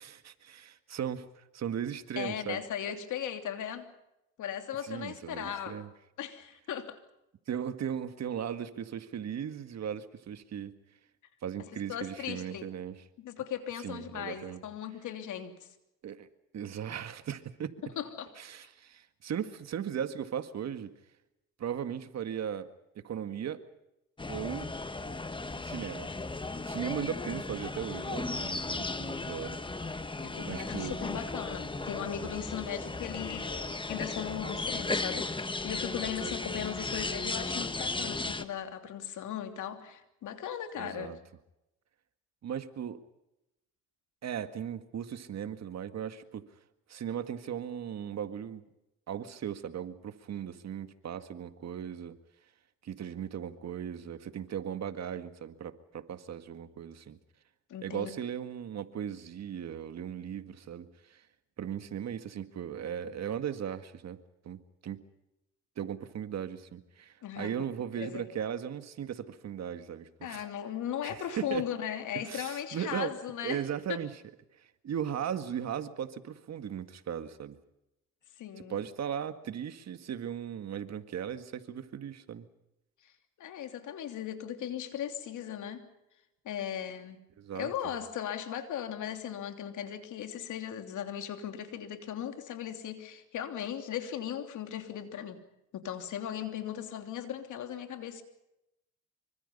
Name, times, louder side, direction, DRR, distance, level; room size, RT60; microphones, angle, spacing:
voice 1, 0.0-2.6 4.8-5.9 7.5-10.7 11.4-13.0 13.8-14.6 16.0-16.3 16.5-17.8 18.4-20.9 21.6-22.7 23.0-23.7 24.3-24.7 25.6-26.1 26.7-29.6 30.5-31.0 36.2-36.7 40.8-41.2 42.4-43.1 44.2-46.5 46.9-48.6 49.1-52.2 52.8-57.2 57.8-61.3 61.6-65.0 65.8-70.4 71.0-71.6 72.1-73.2 73.4-74.2 74.6-77.6 78.7-82.5 87.4-87.7, right 9 dB, 60° right, 10 dB, 1.9 m, -37 dB
voice 2, 2.2-3.8 4.4-5.8 6.2-7.0 11.9-12.6 13.2-15.7 18.0-18.3 30.2-41.1 57.7-58.1 67.2-67.5 67.9-68.3 70.2-73.6 78.4-78.8 83.0-83.1 83.4-85.9 86.4-87.2 87.5-95.4 95.7-98.2, left 9 dB, 75° left, 7 dB, 3.1 m, -38 dB
sound 1, 24.2-38.4, left 3 dB, 15° left, 1.5 m, -36 dB
26.0 x 24.5 x 5.4 m, 0.89 s
cardioid pair, 90°, 30 cm